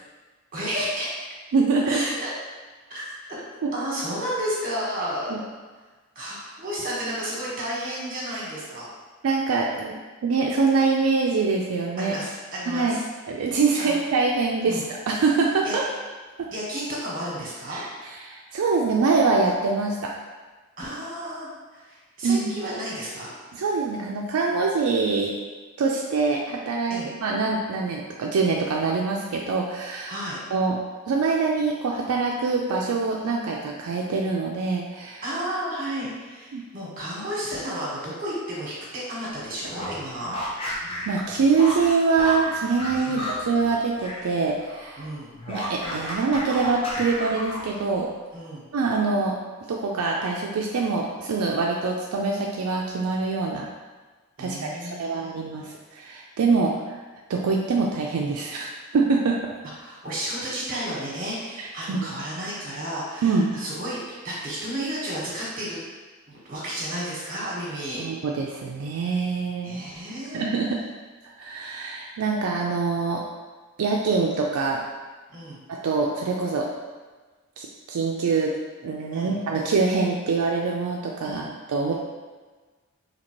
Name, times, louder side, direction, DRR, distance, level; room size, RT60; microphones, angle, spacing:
voice 1, 0.5-1.1 1.9-2.3 2.9-3.4 3.7-5.4 6.1-8.9 12.0-13.0 13.8-14.0 14.7-14.8 15.6-15.8 16.5-17.8 20.8-23.3 26.9-27.1 30.1-30.4 35.2-40.4 43.1-43.3 45.0-45.3 48.3-48.6 54.4-55.4 59.7-64.0 64.2-65.8 66.3-68.0 69.6-70.4 75.3-75.6 79.1-79.4 81.2-81.5, equal, 40° right, -6 dB, 1.2 m, -32 dB
voice 2, 1.5-2.0 3.6-3.7 5.3-5.4 9.2-12.2 12.7-13.0 13.3-15.9 16.4-16.5 17.7-17.9 18.3-20.1 22.2-22.5 23.5-25.4 25.8-30.1 30.5-30.8 31.1-35.2 36.5-36.6 41.1-45.0 45.5-48.1 48.7-49.4 49.7-53.7 54.4-57.0 57.3-59.4 61.9-62.1 63.2-63.5 68.0-69.8 70.3-70.8 71.4-73.2 73.8-74.8 75.7-76.7 77.6-78.6 78.8-81.4 81.7-81.9, right 4 dB, 80° right, -1 dB, 0.4 m, -24 dB
sound 1, 39.6-44.3 44.6-47.9, equal, 25° left, 0.5 m, -33 dB
4.3 x 2.8 x 2.9 m, 1.3 s
head